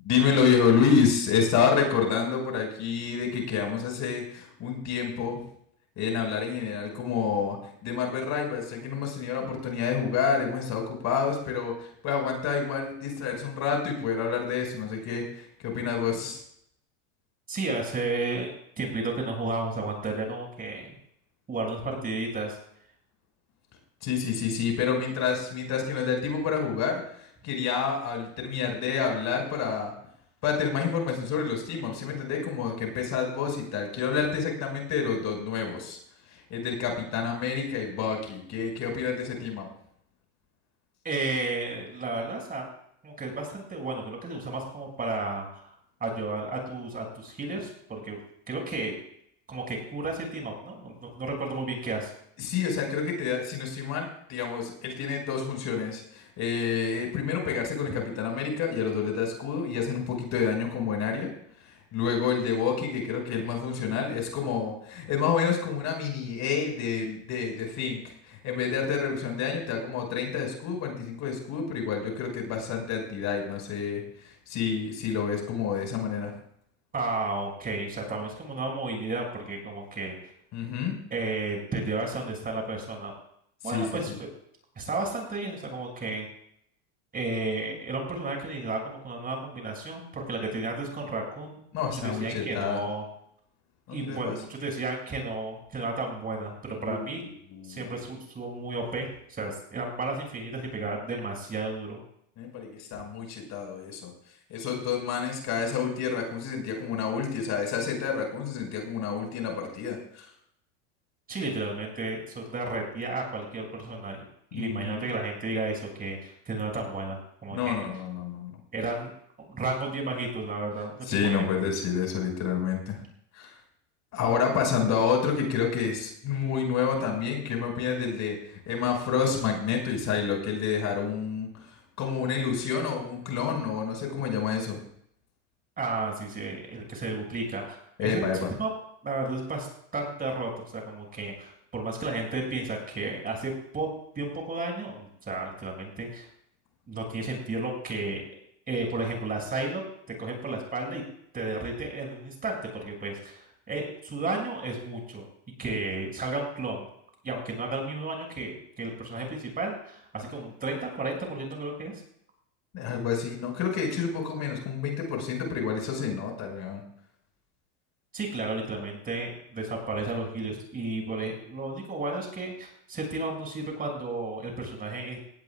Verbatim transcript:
Dímelo, viejo Luis. Estaba recordando por aquí de que quedamos hace un tiempo en hablar en general como de Marvel Rivals. Sé que no hemos tenido la oportunidad de jugar, hemos estado ocupados, pero pues aguanta igual distraerse un rato y poder hablar de eso. No sé qué, qué opinas vos. Sí, hace tiempito que no jugábamos, aguantarle como que jugar unas partiditas. Sí, sí, sí, sí, pero mientras, mientras que nos da el tiempo para jugar, quería al- terminar de hablar para, para tener más información sobre los team-ups, ¿sí me entendés? Como que empezás vos y tal. Quiero hablarte exactamente de los dos nuevos, el del Capitán América y Bucky. ¿Qué, qué opinas de ese team-up? Eh, la verdad, o sea, como que es bastante bueno. Creo que se usa más como para ayudar a tus, a tus healers, porque creo que como que cura ese team up, ¿no? No, no- no recuerdo muy bien qué hace. Sí, o sea, creo que te da, si no estoy mal, digamos, él tiene dos funciones. Eh, primero, pegarse con el Capitán América y a los dos les da escudo y hacen un poquito de daño como en área. Luego el de Bucky, que creo que es el más funcional, es como, es más o menos como una mini E de, de, de Think. En vez de darte reducción de daño, te da como treinta de escudo, cuarenta y cinco de escudo, pero igual yo creo que es bastante anti-dive. No sé si, si lo ves como de esa manera. Ah, ok, o sea, también es como una movilidad, porque como que Ujú. eh, te llevas a donde está la persona. Sí, Bueno, sí, pues sí. eh, está bastante bien, o sea, como que eh, era un personaje que necesitaba como una nueva combinación, porque la que tenía antes con Raccoon No, sí, muy decían que chetada. no, y ¿Dónde bueno, vas? muchos decían que no, que no era tan buena, pero para mí siempre Uh, estuvo estuvo muy O P, o sea, eran balas infinitas y pegaba demasiado duro. Me parece que estaba muy chetado eso. Esos dos manes, cada esa ulti de Raccoon se sentía como una ulti. O sea, esa Z de Raccoon se sentía como una ulti en la partida. Sí, literalmente eso derretía a cualquier persona. Y imagínate que Ujú. la gente diga eso, que, que no era tan buena, como No, no, que no, no, no, no. eran rangos bien bajitos, la verdad, no se Sí, no podía. puedes decir eso literalmente. Ahora pasando a otro que creo que es muy nuevo también. ¿Qué me opinas del de Emma Frost, Magneto y Psylocke? El de dejar un, como una ilusión o un clon o no sé cómo se llama eso. Ah, sí, sí, el que se duplica. Ese Epa, epa. sistema, la verdad, es bastante roto. O sea, como que por más que la gente piensa que hace po- bien poco daño, o sea, literalmente no tiene sentido lo que, eh, por ejemplo, la Psylocke te coge por la espalda y te derrite en un instante, porque pues eh, su daño es mucho y que salga un clon. Y aunque no haga el mismo daño que, que el personaje principal, así como un treinta, cuarenta por ciento creo que es. Algo así. No, creo que de hecho es un poco menos, como un veinte por ciento, pero igual eso se nota, weón. Sí, claro, literalmente desaparecen los healers. Y por ahí, lo único bueno es que ese tiro no sirve cuando el personaje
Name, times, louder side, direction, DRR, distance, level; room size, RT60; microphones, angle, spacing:
voice 1, 0.0-5.4 6.0-16.4 24.0-29.9 30.4-36.0 36.3-39.7 52.4-61.3 61.6-76.3 80.5-81.0 83.6-84.0 91.7-92.8 93.9-94.4 96.8-97.1 97.5-97.9 102.4-104.1 104.5-110.3 114.5-115.0 117.5-118.5 121.1-123.0 123.3-123.5 124.1-134.8 138.0-138.5 162.7-166.8, left 7 dB, 50° left, 2 dB, 5.9 m, -29 dB
voice 2, 17.5-20.9 21.5-22.6 41.0-42.6 43.0-45.6 46.0-48.2 48.5-48.9 49.5-52.1 57.9-58.0 76.9-80.2 81.1-83.1 83.6-84.1 84.7-86.3 87.1-91.6 91.9-93.0 93.9-97.3 97.6-102.0 111.3-114.2 114.5-117.8 118.7-119.1 119.5-121.5 135.8-138.7 139.0-139.7 139.9-143.9 144.1-146.2 146.9-148.2 148.7-149.8 150.2-151.0 151.3-155.2 155.6-156.8 157.2-162.0 168.1-175.2, right 2 dB, 25° right, 1 dB, 6.8 m, -33 dB
18.5 x 18.0 x 2.5 m, 0.69 s
supercardioid pair, 110°, 37 cm